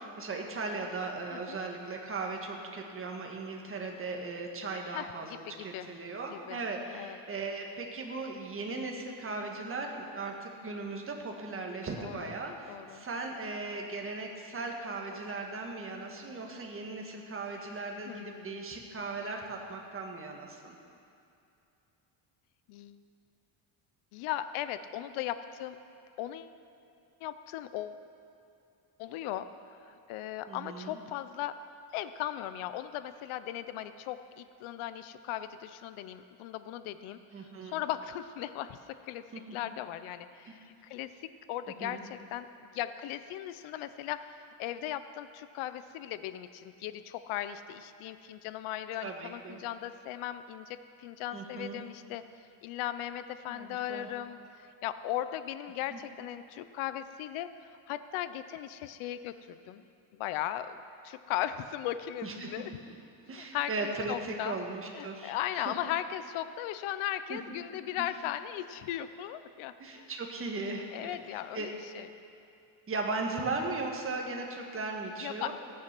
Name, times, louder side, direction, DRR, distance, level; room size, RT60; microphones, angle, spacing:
voice 1, 0.0-20.8 30.5-31.0 37.3-37.7 39.3-39.4 40.5-40.6 41.8-42.0 49.0-49.6 51.3-51.8 53.5-54.1 55.9-56.0 62.2-62.9 63.3-65.7 67.3-67.4 68.0-68.1 69.8-71.7 72.9-75.5, right 3 dB, 25° right, 1 dB, 1.6 m, -38 dB
voice 2, 1.3-1.6 4.9-5.9 6.3-6.6 6.9-7.2 12.0-12.3 12.7-13.0 18.1-18.6 22.7-23.0 24.1-25.8 26.2-26.5 27.2-28.0 29.0-31.6 31.9-37.2 37.6-38.8 39.1-39.2 39.5-42.5 42.7-52.2 52.6-54.4 54.8-59.8 60.1-60.8 61.0-62.7 63.4-64.6 64.9-70.1 70.9-72.1 75.2-75.5, left 12 dB, 85° left, 12 dB, 0.7 m, -37 dB
14.5 x 9.3 x 6.0 m, 2.6 s
cardioid pair, 140°, 48 cm